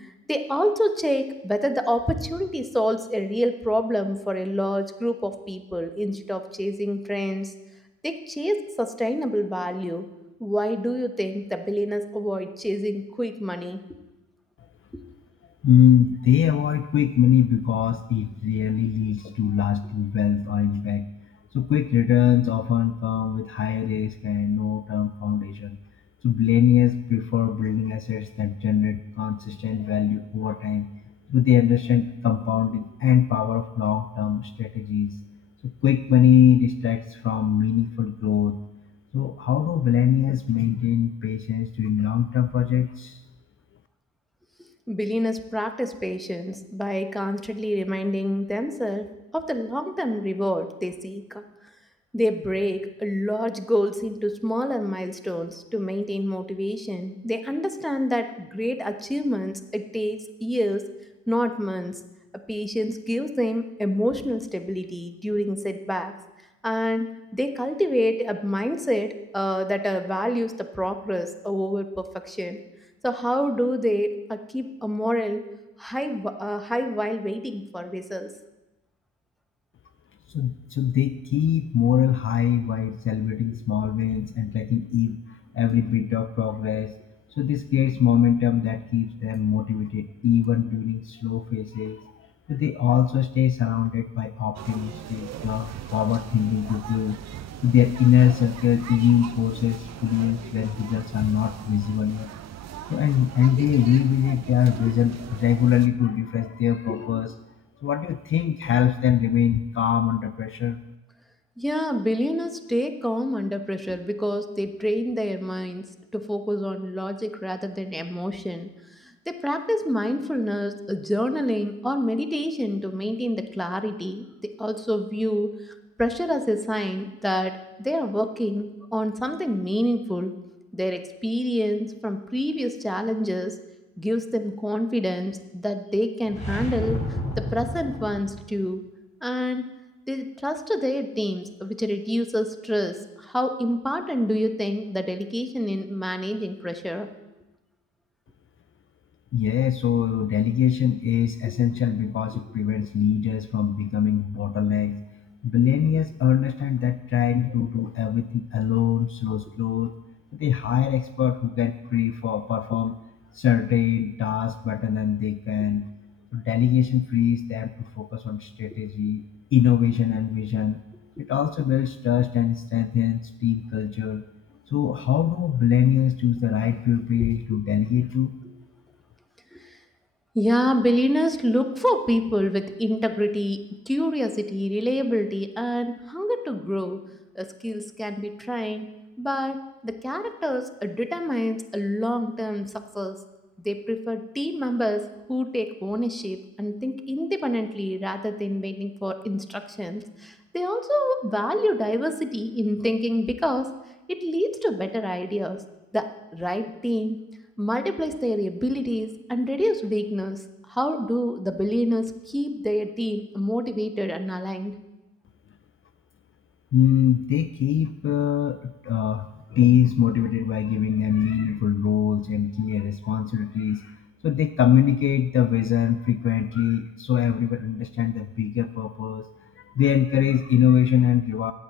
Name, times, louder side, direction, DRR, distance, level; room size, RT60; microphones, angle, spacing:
voice 1, 0.0-7.5 8.0-10.1 10.4-14.0 14.9-15.0 44.6-49.1 49.3-51.4 52.1-60.8 61.3-62.0 62.5-66.1 66.6-72.6 73.0-75.4 75.8-78.3 104.7-104.8 106.9-107.0 111.6-118.7 119.0-125.5 126.0-130.3 130.7-133.6 134.0-137.0 137.4-138.8 139.2-139.6 140.1-147.1 171.2-171.3 177.2-177.3 179.5-179.7 180.3-187.0 187.3-188.9 189.2-193.2 193.6-203.7 204.1-205.6 205.9-207.2 207.6-210.4 210.7-214.8, equal, ahead, 6 dB, 1.1 m, -27 dB
voice 2, 15.6-21.1 21.5-25.8 26.2-30.9 31.3-35.2 35.6-38.6 39.1-43.2 80.3-86.9 87.3-92.0 92.5-97.2 97.6-102.3 102.9-107.3 107.8-110.8 149.3-155.0 155.4-159.9 160.3-163.0 163.3-165.9 166.3-169.2 169.5-170.8 171.2-174.2 174.7-178.4 216.7-224.0 224.2-229.3 229.6-231.5, left 10 dB, 45° left, 12 dB, 0.5 m, -22 dB
sound 1, 94.6-105.9, right 10 dB, 60° right, 0.7 m, -39 dB
sound 2, 136.3-138.5, left 1 dB, 25° left, 3.1 m, -30 dB
8.7 x 8.5 x 7.8 m, 1.0 s
cardioid pair, 90°, 30 cm